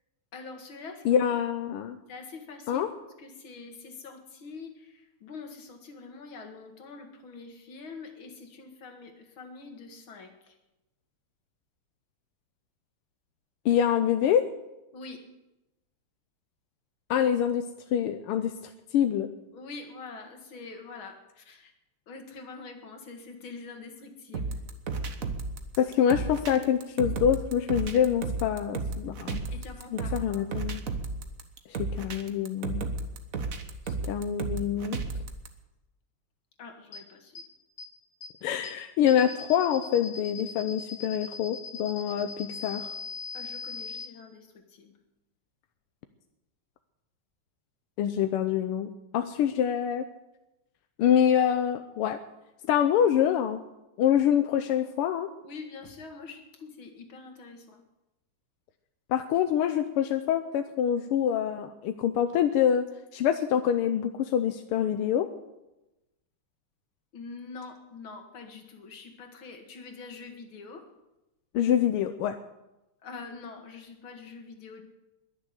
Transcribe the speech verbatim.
Alors celui-là, c'est Il y a... c'est assez facile Hein? parce que c'est c'est sorti. Bon, c'est sorti vraiment il y a longtemps, le premier film, et c'est une famille famille de cinq. Il y a un bébé? Oui, Ah, les industries indestructibles. oui, voilà, c'est voilà. Ouais, très bonne réponse. et C'était Les Indestructibles. Parce que moi, je pensais à quelque chose d'autre. Moi, je me disais, non, c'est pas... c'est- Bah, Et tu as pensé c'est à ça, rien quoi? à voir. J'ai carrément oublié le nom. J'ai carrément oublié le nom. Ah, j'aurais pas su. Il y en a trois, en fait, des, des familles super-héros dans euh, Pixar. Ah, je connais juste Les Indestructibles. Et j'ai perdu le nom. Hors sujet. Mais euh, ouais, c'était un bon jeu, hein. On le joue une prochaine fois, hein. Oui, bien sûr, moi je trouve que c'est hyper intéressant. Par contre, moi, je veux une prochaine fois, peut-être on joue euh, et qu'on parle peut-être de... Je sais pas si tu en connais beaucoup sur des super vidéos. Non, non, pas du tout. Je suis pas très. Tu veux dire jeux vidéo? Jeux vidéo, ouais. Euh, non, je suis pas du jeu vidéo.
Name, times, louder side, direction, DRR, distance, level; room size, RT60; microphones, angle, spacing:
voice 1, 0.3-1.2 2.1-2.9 3.2-10.6 14.9-15.3 19.5-21.7 22.1-24.6 29.5-30.4 36.6-37.4 43.3-44.9 55.4-57.8 67.1-70.9 73.0-74.8, left 4 dB, 65° left, 5 dB, 2.7 m, -45 dB
voice 2, 1.1-2.0 2.7-2.9 13.7-14.5 17.1-17.7 17.9-18.5 18.9-19.3 25.8-29.5 29.9-30.8 31.7-32.8 34.0-35.0 38.4-42.9 48.0-50.1 51.0-52.2 52.7-53.6 54.0-55.3 59.1-62.9 63.1-65.3 71.5-72.4, left 9 dB, 90° left, 8 dB, 1.7 m, -25 dB
sound 1, 24.3-35.5, right 3 dB, 45° right, 1.4 m, -33 dB
sound 2, 36.9-37.0 37.3-37.4 37.8-37.9 38.2-38.3 38.6-38.7 39.1-44.1, left 5 dB, 45° left, 3.0 m, -39 dB
21.5 x 7.2 x 8.0 m, 0.97 s
omnidirectional pair, 2.4 m